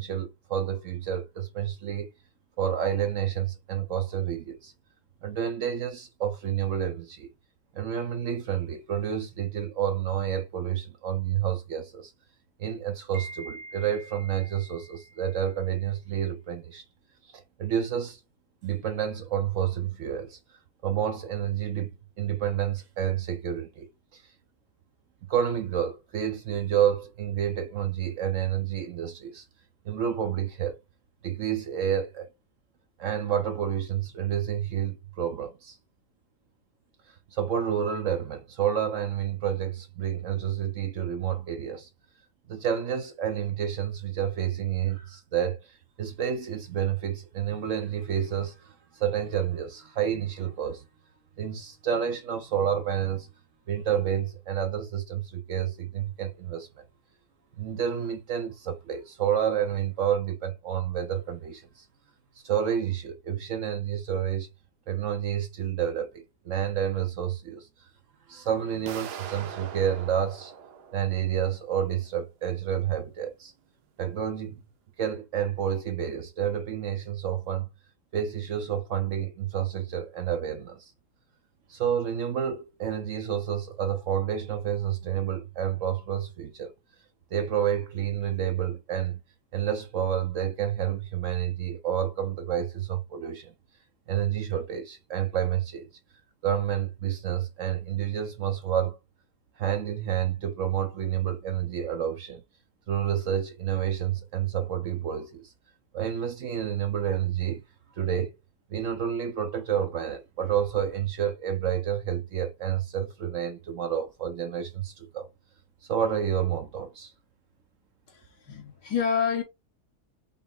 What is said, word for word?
potential for the future, especially for island nations and coastal regions. Advantages of renewable energy: environmentally friendly, produce little or no air pollution or greenhouse gases, inexhaustible, derived from natural sources that are continuously replenished, reduces dependence on fossil fuels, promotes energy de- independence and security. Economic growth creates new jobs in green technology and energy industries, improve public health, decrease air and water pollution, reducing health problems. Support rural development. Solar and wind projects bring electricity to remote areas. The challenges and limitations which are facing is that despite its benefits, renewable energy faces certain challenges, high initial cost. The installation of solar panels, wind turbines, and other systems requires significant investment. Intermittent supply. Solar and wind power depend on weather conditions. Storage issue. Efficient energy storage technology is still developing. Land and resource use. Some renewable systems require large land areas or disrupt natural habitats. Technological and policy barriers. Developing nations often face issues of funding, infrastructure, and awareness. So, renewable energy sources are the foundation of a sustainable and prosperous future. They provide clean, reliable, and endless power that can help humanity overcome the crisis of pollution, energy shortage, and climate change. Government, business, and individuals must work hand in hand to promote renewable energy adoption through research, innovations, and supportive policies. By investing in renewable energy today, we not only protect our planet but also ensure a brighter, healthier, and self reliant tomorrow for generations to come. So, what are your more thoughts? Yeah,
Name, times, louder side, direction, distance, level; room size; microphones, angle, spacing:
voice 1, 0.0-2.1 2.6-4.7 5.2-7.3 7.7-12.1 12.6-16.8 17.3-18.2 18.6-20.4 20.8-21.9 22.2-24.2 25.2-29.5 29.8-30.8 31.2-32.3 33.0-35.8 37.3-41.9 42.5-50.8 51.4-53.3 53.7-56.7 57.6-61.9 62.4-64.5 64.9-67.7 68.3-70.5 70.9-73.5 74.0-74.6 75.0-77.7 78.1-80.9 81.7-86.7 87.3-89.2 89.5-93.5 94.1-95.9 96.4-99.0 99.6-102.4 102.9-105.5 105.9-107.6 108.0-108.3 108.7-115.3 115.9-117.1, right 9 dB, 65° right, 0.9 m, -29 dB
sound 1, 68.9-71.7, right 8 dB, 85° right, 1.3 m, -42 dB
voice 2, 118.5-119.4, left 7 dB, 75° left, 2.0 m, -27 dB
5.5 x 2.0 x 3.6 m
omnidirectional pair, 1.7 m